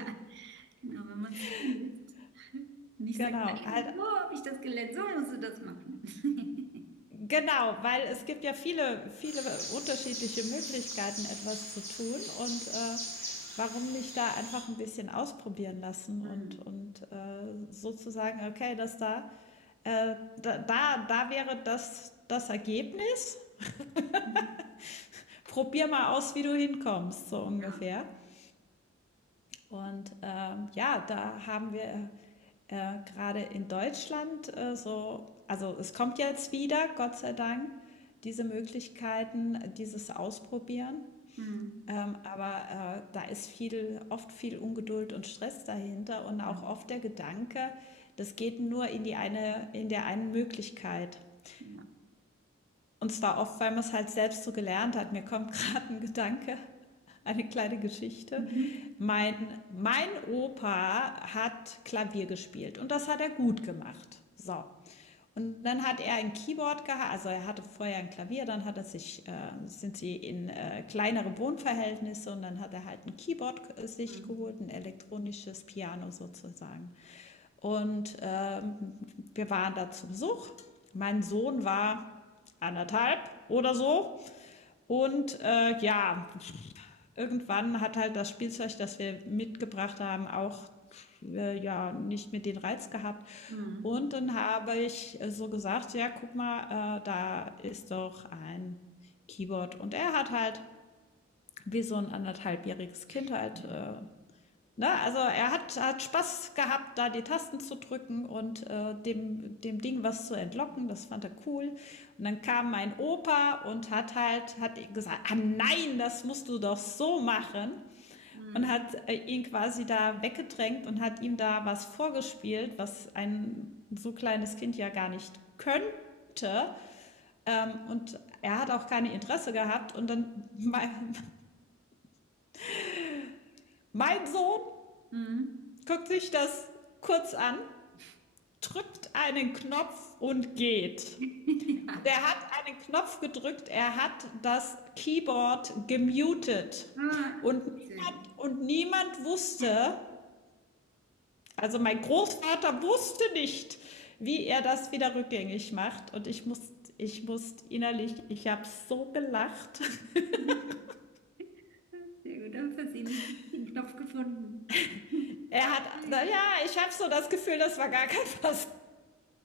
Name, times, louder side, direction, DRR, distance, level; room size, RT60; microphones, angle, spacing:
voice 1, 0.0-1.9 2.4-2.7 3.0-6.8 8.1-8.2 16.2-16.6 24.3-24.4 27.6-27.8 41.4-41.7 46.4-46.6 51.6-51.9 58.4-58.7 74.1-74.3 93.5-93.9 103.1-103.3 103.5-103.8 118.3-118.7 135.1-135.5 138.0-138.1 141.2-142.1 147.0-147.4 147.9-148.2 149.6-149.7 160.3-160.6 161.4-161.5 161.9-164.5 165.1-165.3 165.6-166.3, right 4 dB, 55° right, 9 dB, 0.5 m, -37 dB
voice 2, 1.3-1.7 3.2-3.9 7.1-19.2 19.8-24.4 24.8-28.1 28.3-28.5 29.7-32.1 32.7-35.2 35.5-37.7 38.2-41.0 41.9-51.1 51.5-51.6 53.0-56.7 57.1-58.4 59.0-78.9 79.4-80.5 80.9-82.1 82.6-93.5 93.8-98.8 99.3-100.6 101.7-104.0 104.8-125.3 125.6-126.0 126.4-127.1 127.5-131.2 132.5-133.4 133.9-134.7 135.9-136.6 137.0-137.7 138.7-138.8 139.1-141.2 142.0-147.6 148.0-148.1 148.4-150.0 151.6-156.6 157.0-160.6 163.1-163.3 164.7-165.0 165.5-168.7, left 4 dB, 30° left, 12 dB, 0.3 m, -33 dB
sound 1, 9.2-14.6, equal, 10° left, 1.3 m, -41 dB
8.9 x 7.9 x 3.0 m, 1.3 s
head